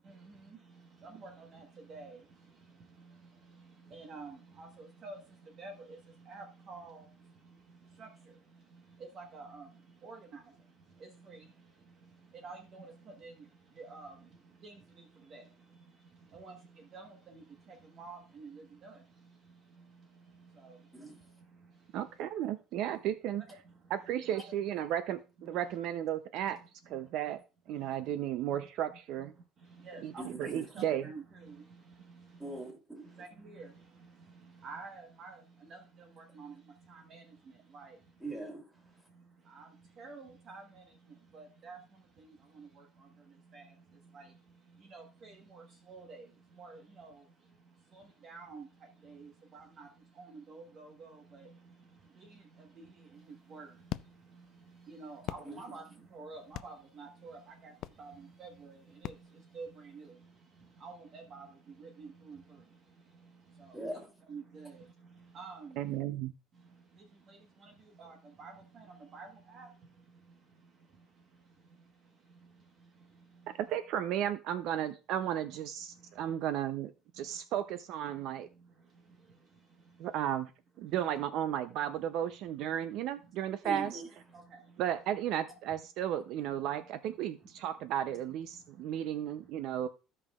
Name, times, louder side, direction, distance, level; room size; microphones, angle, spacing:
voice 1, 0.0-22.2 23.4-23.9 24.2-24.7 25.4-25.8 26.4-27.4 27.7-28.1 28.5-28.7 29.2-32.6 33.0-38.2 38.9-64.0 64.3-66.0 66.5-73.6 75.9-76.4 77.1-77.4 78.1-80.2 80.8-80.9 82.6-82.7 83.2-83.6 84.3-84.8 87.2-87.7 88.1-88.2 88.6-89.5 89.8-89.9, right 4 dB, 40° right, 1.2 m, -52 dB
voice 2, 21.9-23.4 23.9-26.6 26.9-27.4 27.7-29.3 30.0-30.1 30.4-31.1 65.8-66.3 73.6-78.5 80.0-80.5 80.8-83.9 84.8-89.9, right 10 dB, 65° right, 0.5 m, -34 dB
voice 3, 30.2-30.7 32.4-33.2 38.2-39.0 55.4-55.6 63.7-64.1 83.6-84.1, right 2 dB, 10° right, 2.8 m, -41 dB
sound 1, 53.2-60.1, left 13 dB, 60° left, 0.3 m, -46 dB
15.0 x 5.5 x 2.4 m
cardioid pair, 135°, 0 cm